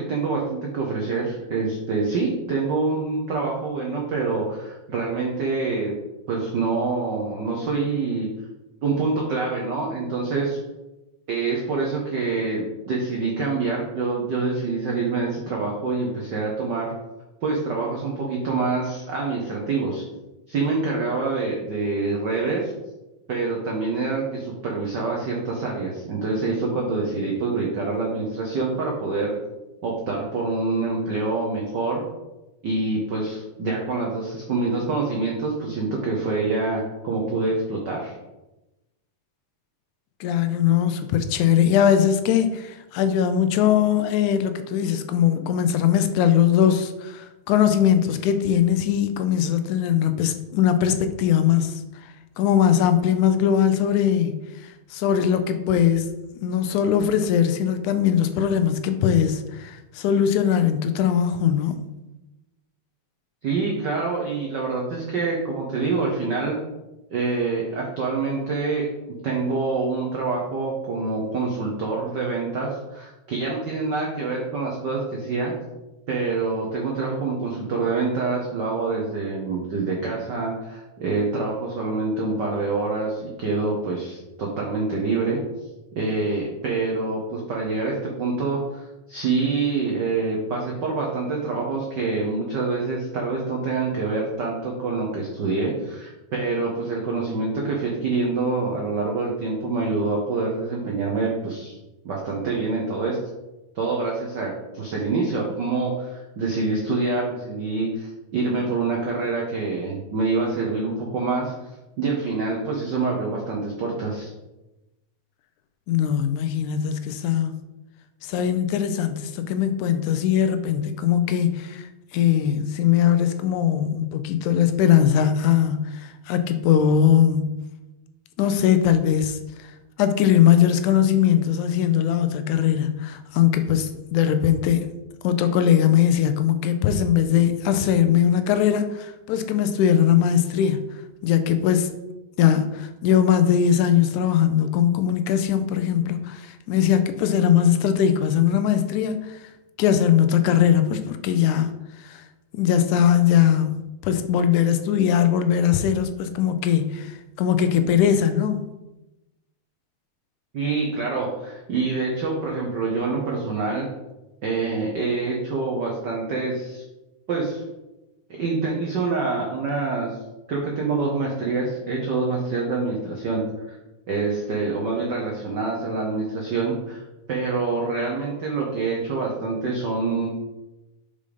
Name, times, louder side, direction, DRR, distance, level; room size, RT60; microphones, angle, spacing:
voice 1, 0.0-5.9 6.3-8.3 8.8-10.6 11.3-16.9 17.4-20.0 20.5-22.7 23.3-29.3 29.8-32.0 32.6-38.2 63.4-66.6 67.1-68.9 69.2-75.5 76.1-85.4 86.0-101.8 102.0-103.2 103.7-111.5 112.0-114.3 160.5-163.9 164.4-166.8 167.3-167.6 168.4-170.1 170.5-173.8 174.1-177.0 177.3-180.3, right 3 dB, 85° right, -2 dB, 0.9 m, -26 dB
voice 2, 40.2-51.8 52.4-54.4 54.6-56.1 56.4-61.8 115.9-117.6 118.2-121.9 122.1-127.6 128.4-129.7 130.0-134.9 135.2-140.8 141.2-141.9 142.4-149.4 149.8-151.7 152.0-152.2 152.5-158.7, left 9 dB, 85° left, 9 dB, 2.0 m, -20 dB
5.3 x 5.1 x 5.1 m, 1.0 s
omnidirectional pair, 3.4 m